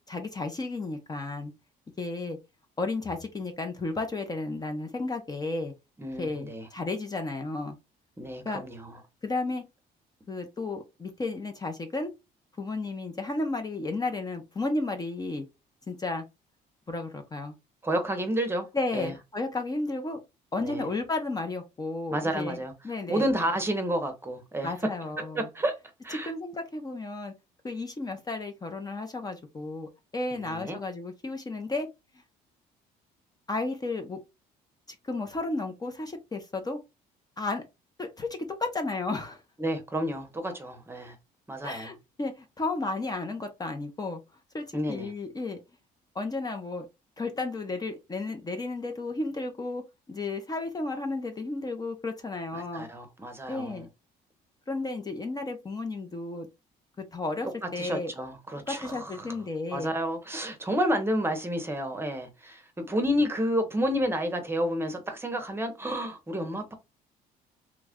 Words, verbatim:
자기 자식이니까 이게 어린 자식이니까 돌봐줘야 된다는 생각에 음, 이렇게 네. 잘해주잖아요. 네, 그러니까 그럼요. 그 다음에 그 또 밑에 있는 자식은 부모님이 이제 하는 말이 옛날에는 부모님 말이 진짜 뭐라 그럴까요? 거역하기 힘들죠. 네, 네. 거역하기 힘들고 언제나 네. 올바른 말이었고. 맞아요, 맞아요. 뭐든 다 아시는 것 같고. 네. 맞아요. 지금 생각해보면 그 이십 몇 살에 결혼을 하셔가지고 애 네. 낳으셔가지고 키우시는데 아이들 뭐 지금 뭐 서른 넘고 사십 됐어도 안 솔직히 똑같잖아요. 네, 그럼요. 똑같죠. 네, 맞아요. 예, 더 많이 아는 것도 아니고 솔직히 예, 언제나 뭐 결단도 내릴, 내는, 내리는데도 힘들고 이제 사회생활 하는데도 힘들고 그렇잖아요. 맞아요, 맞아요. 네. 그런데 이제 옛날에 부모님도 그 더 어렸을 똑같으셨죠. 때 그렇죠. 똑같으셨을 텐데. 맞아요. 정말 맞는 말씀이세요. 예. 본인이 그 부모님의 나이가 되어 보면서 딱 생각하면 우리 엄마 아빠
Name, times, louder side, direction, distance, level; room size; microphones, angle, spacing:
voice 1, 0.1-1.5 2.0-2.4 2.8-5.7 6.2-7.8 8.4-8.6 9.2-9.6 10.3-12.1 12.6-15.4 15.9-16.2 16.9-17.5 18.7-20.2 20.5-22.6 22.8-23.3 24.6-25.5 26.2-27.3 27.6-31.9 33.5-34.2 35.0-36.8 37.4-37.6 38.0-39.4 41.6-44.2 44.5-45.6 46.1-46.9 47.2-49.8 50.1-52.9 53.5-53.9 54.7-56.5 57.0-58.1 58.7-59.9, left 3 dB, 20° left, 0.7 m, -33 dB
voice 2, 6.0-6.7 8.2-9.0 17.8-18.7 18.9-19.1 20.6-20.9 22.1-22.7 23.1-24.7 25.2-25.8 26.0-26.3 30.3-30.8 39.6-41.1 41.5-41.9 44.7-45.1 52.5-53.8 57.8-59.3 59.7-66.7, equal, 15° right, 0.8 m, -30 dB
3.2 x 2.4 x 3.5 m
cardioid pair, 110°, 17 cm